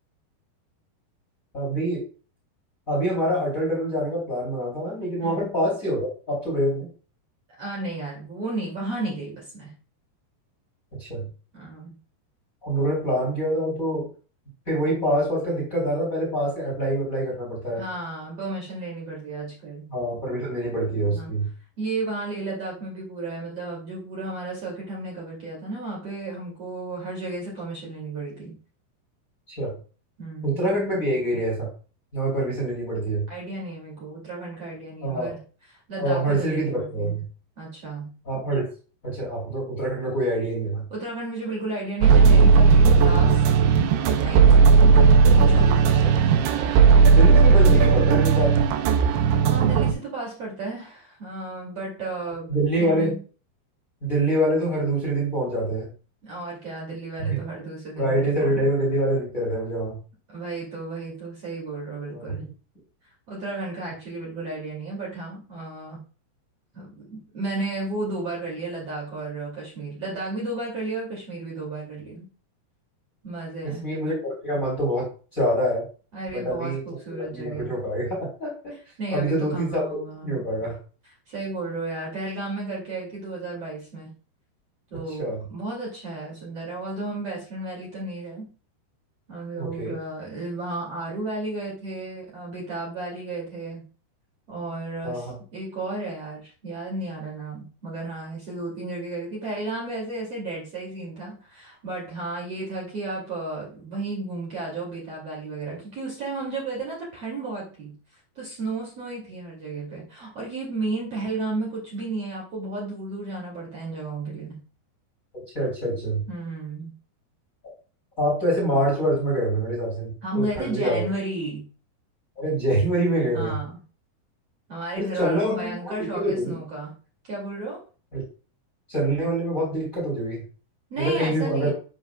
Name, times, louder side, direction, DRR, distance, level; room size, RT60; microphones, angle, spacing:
voice 1, 1.5-2.0 2.9-6.9 11.0-11.3 12.6-14.1 14.7-17.8 19.9-21.5 29.5-29.7 30.4-31.7 32.1-33.3 35.0-35.3 36.0-37.2 38.2-38.7 39.0-40.8 45.8-46.1 47.1-48.5 52.5-53.1 54.0-55.9 57.2-57.4 58.0-60.0 62.1-62.5 73.6-75.9 76.3-76.8 77.1-78.7 79.1-79.8 80.2-80.8 85.2-85.4 89.6-90.0 95.0-95.3 115.5-116.2 118.2-121.0 122.4-123.6 125.0-126.6 128.1-128.2 128.9-130.4 131.0-131.7, right 1 dB, 25° left, -3 dB, 2.5 m, -25 dB
voice 2, 7.5-9.7 11.5-12.0 17.8-19.9 21.0-21.3 21.8-28.6 30.2-30.6 33.3-35.4 35.9-37.2 37.6-38.1 40.9-43.4 43.8-44.8 45.3-46.0 49.5-52.5 52.8-53.2 56.2-58.6 60.3-62.5 63.3-66.0 66.7-72.3 73.2-73.9 76.1-77.7 79.0-80.4 81.3-84.1 84.9-88.5 89.3-93.9 94.5-108.0 108.4-114.6 116.3-116.9 120.2-121.7 123.3-123.8 124.7-126.9 127.2-127.8 130.9-131.7, right 2 dB, 40° right, -4 dB, 2.9 m, -33 dB
sound 1, 42.0-49.9, right 5 dB, 80° right, 2.1 m, -16 dB
8.0 x 7.6 x 2.3 m, 0.37 s
omnidirectional pair, 4.9 m